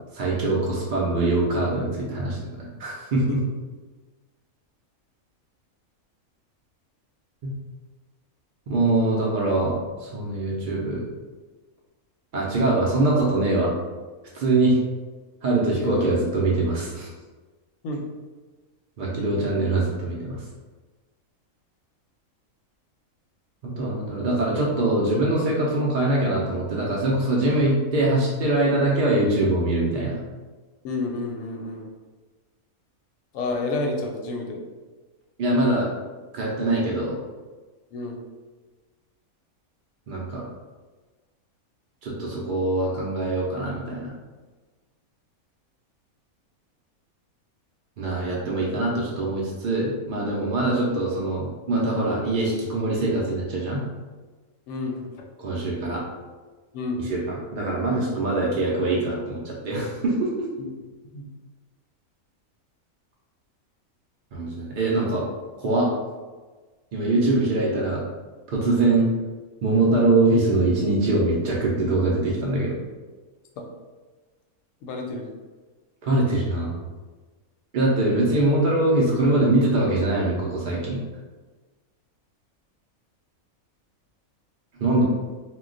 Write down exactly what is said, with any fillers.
最強コスパ無料カードについて話してたから。もう、だから、その YouTube。あ、違うわ。そんなことねえわ。普通に、春と飛行機はずっと見てます。まあ、起動チャンネルはずっと見てます。あとはなんだろう。だからちょっと自分の生活も変えなきゃなと思って、だからそれこそジム行って走ってる間だけは YouTube を見るみたいな。うんうんうんうん。ああ、偉いね、ちゃんとジムで。いや、まだ通ってないけど、うん。なんか、ちょっとそこは考えようかなみたいな。なあ、やってもいいかなとちょっと思いつつ、まあでもまだちょっとその、またほら、家引きこもり生活になっちゃうじゃん。うん。今週からうん。にしゅうかん。だからまだちょっとまだ契約はいいかなと思っちゃって。感じだね。えーなんか、怖っ。今 YouTube 開いたら、突然、桃太郎オフィスの一日を密着って動画出てきたんだけど。バレてる。バレてるな。だって別に桃太郎オフィスこれまで見てたわけじゃないのに、ここ最近。なんだ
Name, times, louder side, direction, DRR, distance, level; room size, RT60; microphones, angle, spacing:
voice 1, 0.1-3.4 7.4-7.5 8.7-11.0 12.3-13.7 14.3-14.8 15.4-17.1 19.0-20.5 23.6-30.2 35.4-35.9 36.3-37.2 40.1-40.4 42.0-44.1 48.0-53.8 55.4-56.0 57.0-60.5 64.3-65.2 65.6-65.9 66.9-68.0 68.5-69.1 69.6-72.8 76.0-76.8 77.7-81.0 84.8-85.0, right 2 dB, 80° right, -4 dB, 0.4 m, -23 dB
voice 2, 30.8-31.9 33.3-34.6 37.9-38.2 54.7-55.3 56.7-57.0 61.1-61.2 73.6-73.7 74.8-75.3, left 3 dB, 70° left, 1 dB, 0.9 m, -30 dB
2.2 x 2.2 x 3.7 m, 1.3 s
omnidirectional pair, 1.5 m